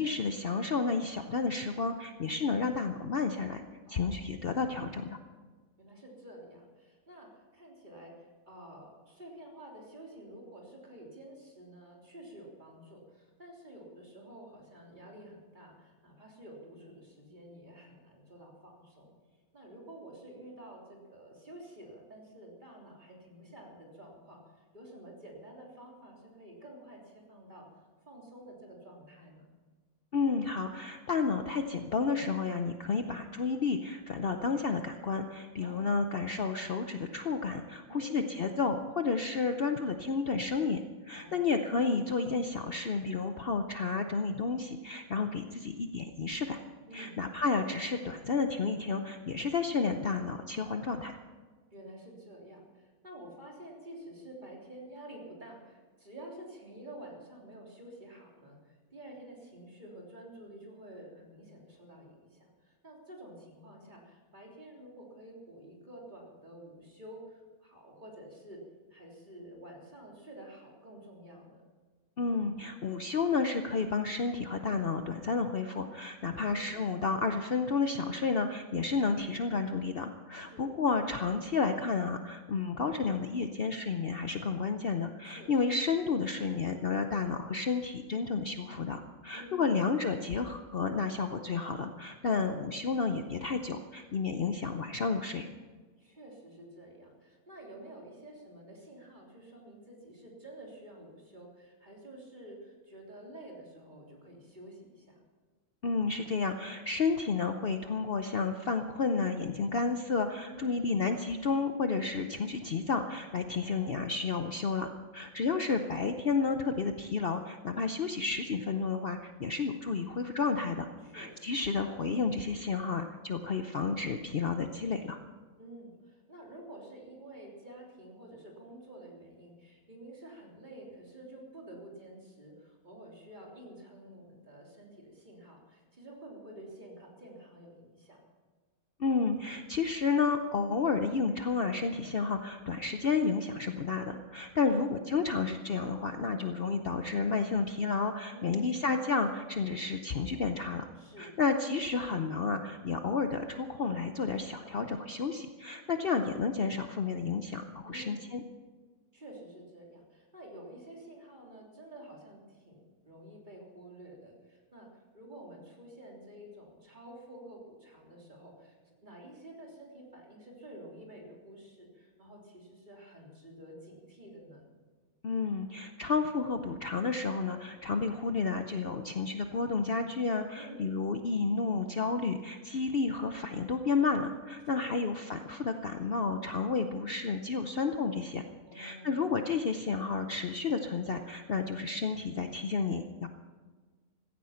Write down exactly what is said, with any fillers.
意识的享受那一小段的时光，也是能让大脑慢下来，情绪也得到调整的。原来是这样。那看起来，呃，碎片化的休息如果是可以坚持呢，确实有帮助。但是有的时候好像压力很大，哪怕是有独处的时间，也很难做到放松。那如果我是遇到这个休息了，但是大脑还停不下来的状况，有什么简单的方法是可以更快切换到放松的这个状态呢？嗯，好。大脑太紧绷的时候呀，你可以把注意力转到当下的感官，比如呢，感受手指的触感、呼吸的节奏，或者是专注的听一段声音。那你也可以做一件小事，比如泡茶、整理东西，然后给自己一点仪式感。哪嗯。怕呀，只是短暂的停一停，也是在训练大脑切换状态。原来是这样。那我发现，即使是白天压力不大，只要是前一个晚上没有休息好呢，第二天的情绪和专注力就会很明显的受到影响。那这种情况下，白天如果可以补一个短的午休，好，或者是还是晚上睡得好更重要呢？嗯，午休呢是可以帮身体和大脑短暂的恢复，哪怕十五到二十分钟的小睡呢，也是能提升专注力的。不是过长期来看啊，嗯，高质量的夜间睡眠还是更关键的，因是，为深度的睡眠能让大脑和身体真正的修复的。如果嗯。两者结合，那效果最好了。但午休呢也别太久，以免影响晚上入睡。确实是这样。那有没有一些什么的信号去说明自己是真的需要午休，还就是觉得累的时候就可以休息一下？嗯，是这样，身体呢会通过像犯困呐、眼睛干涩、注意力难集中，或者是情绪急躁来提醒你啊，需要午休了。只要是白天呢特别的疲劳，哪怕休息十几分钟的话，也是有助于恢复状态的。确实。及时的回应这些信号啊，就可以防止疲劳的积累了。嗯，那如果是因为家庭或者是工作的原因，明明是很累，可是就不得不坚持，偶尔需要硬撑我们的身体的信号，其实会不会对健康健康有影响？嗯，其实呢，偶尔的硬撑啊，身体信号短时间影响是不大的。但如果经常是这样的话，那就容易导致慢性疲劳、免疫力下降，甚至是情绪变差了。是。那即使很忙啊，也偶尔的抽空来做点小调整和休息，那这样也能减少负面的影响，保护身嗯。心。确实是这样。那有一些信号呢，真的好像挺容易被忽略的。那如果我们出现这一种超负荷补偿的时候，是哪一些的身体反应是最容易被忽视，然后其实是很值得警惕的呢？嗯，超负荷补偿的时候呢，常被忽略的啊就有情绪的波动加剧啊，比嗯。如易怒、焦虑、记忆力和反应都变慢了。那还有反复的感冒、肠胃不适、肌肉酸痛这些。那如哦。果这些信号持续的存在，那就是身体在提醒你要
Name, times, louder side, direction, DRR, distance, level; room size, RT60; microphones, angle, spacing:
voice 1, 0.0-3.6 3.9-5.2 30.1-46.6 46.9-51.2 72.2-95.5 105.8-125.2 139.0-150.9 151.2-158.4 175.2-188.4 188.7-193.3, left 4 dB, 50° left, 6 dB, 0.8 m, -31 dB
voice 2, 3.8-4.2 5.8-19.1 19.5-27.7 28.1-29.5 35.6-35.9 37.9-38.4 41.2-41.7 46.9-47.3 51.7-68.6 68.9-71.6 76.4-76.9 80.5-80.7 85.2-85.5 89.3-89.8 96.0-105.2 110.5-111.0 113.6-113.9 121.0-121.6 125.6-138.2 144.6-145.0 148.3-148.9 151.0-151.4 157.8-158.2 159.1-164.9 165.1-174.7 180.5-180.8 184.6-184.8 188.7-189.2, right 1 dB, 30° right, -2 dB, 3.5 m, -50 dB
16.0 x 15.0 x 5.8 m, 1.4 s
omnidirectional pair, 1.5 m